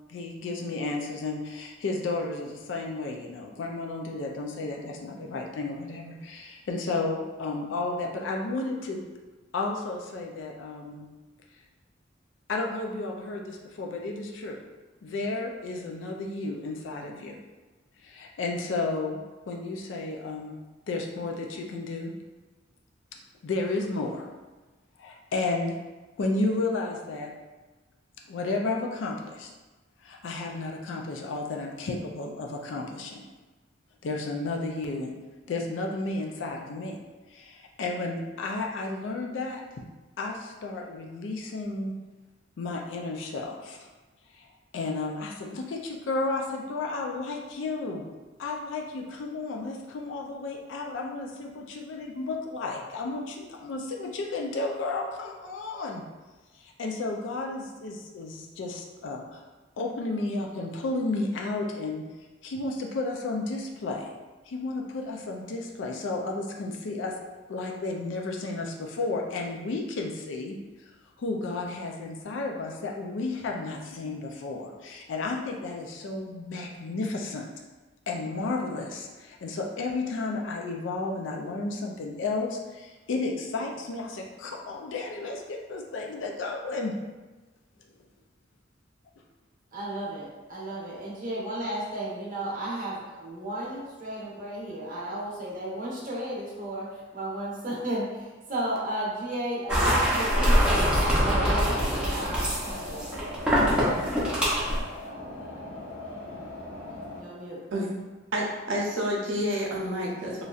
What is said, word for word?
He gives me answers, and his daughters are the same way, you know. Grandma, don't do that, don't say that, that's not the right thing, or whatever. And so, um, all of that. But I wanted to also say that, um, I don't know if you all heard this before, but it is true. There is another you inside of you. And so when you say um, there's more that you can do, there is more. And when you realize that whatever I've accomplished, I have not accomplished all that I'm capable of accomplishing. There's another you. There's another me inside of me. And when I, I learned that, I start releasing my inner self. And um, I said, look at you, girl. I said, girl, I like you. I like you. Come on, let's come all the way out. I want to see what you really look like. I want you. I want to see what you can do, girl. Come on. And so God is is, is just uh, opening me up and pulling me out, and He wants to put us on display. He wants to put us on display so others can see us like they've never seen us before, and we can see who God has inside of us that we have not seen before. And I think that is so magnificent and marvelous. And so every time I evolve and I learn something else, it excites me. I say, come on, Daddy, let's get this thing going. I love it. I love it. And Jerry, one last thing. You know, I have one strand of gray hair. I always say that one strand is for my one son. So, uh, G A, I, I saw G A on mic. That's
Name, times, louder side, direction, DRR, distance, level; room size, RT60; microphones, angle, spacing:
voice 1, 0.1-9.0 9.5-11.1 12.5-14.6 15.0-17.4 18.0-19.2 19.5-20.6 20.9-22.1 23.4-24.3 25.0-25.8 26.2-27.3 28.3-29.5 30.0-33.2 34.0-35.1 35.5-37.0 37.3-39.6 40.2-41.9 42.6-43.9 44.3-44.5 44.7-48.1 48.4-56.0 56.6-59.4 59.8-62.0 62.4-64.1 64.5-67.1 67.5-70.6 71.2-77.5 78.1-86.9, left 3 dB, 70° left, 1 dB, 0.4 m, -32 dB
voice 2, 89.7-103.3 107.1-107.6, right 1 dB, 45° right, -4 dB, 0.7 m, -34 dB
sound 1, 99.7-104.8, equal, 5° right, 0.6 m, -24 dB
sound 2, 99.9-107.2, left 1 dB, 85° left, 0.8 m, -39 dB
voice 3, 108.3-110.4, equal, 80° right, -3 dB, 0.6 m, -29 dB
3.0 x 2.6 x 2.3 m, 1.2 s
head